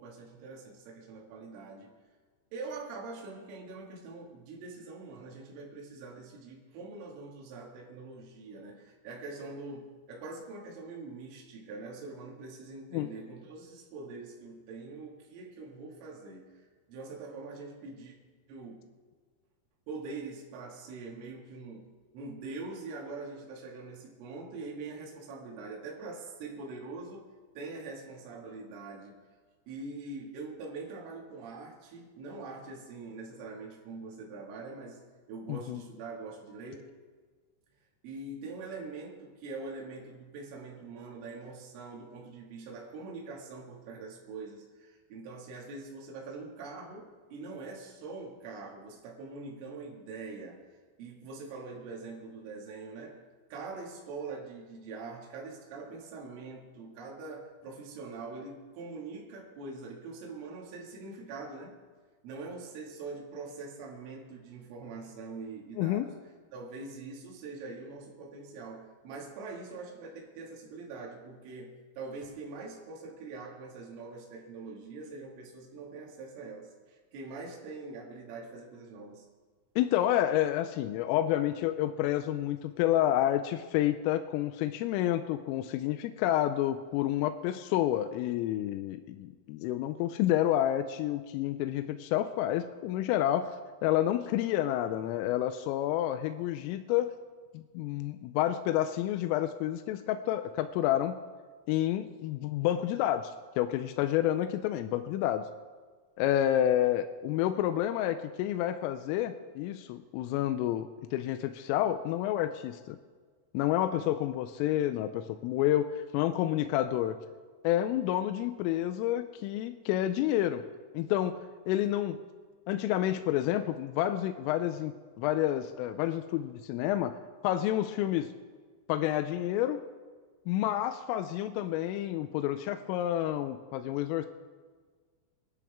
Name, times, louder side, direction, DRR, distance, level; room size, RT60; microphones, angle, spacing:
voice 1, 0.0-1.9 2.5-18.2 18.5-18.9 19.9-21.9 22.1-27.3 27.6-29.2 29.7-35.0 35.3-36.9 38.0-53.2 53.5-61.8 62.2-66.1 66.5-79.2, right 3 dB, 75° right, -2 dB, 4.7 m, -43 dB
voice 2, 35.5-35.8 65.8-66.1 79.8-93.5 93.8-97.1 97.5-101.2 101.7-105.4 106.2-113.0 113.5-117.2 117.6-120.6 120.9-122.2 122.7-127.2 127.4-128.3 128.9-129.8 130.5-134.3, left 12 dB, 85° left, 9 dB, 3.2 m, -29 dB
24.0 x 12.0 x 3.6 m, 1.5 s
omnidirectional pair, 5.8 m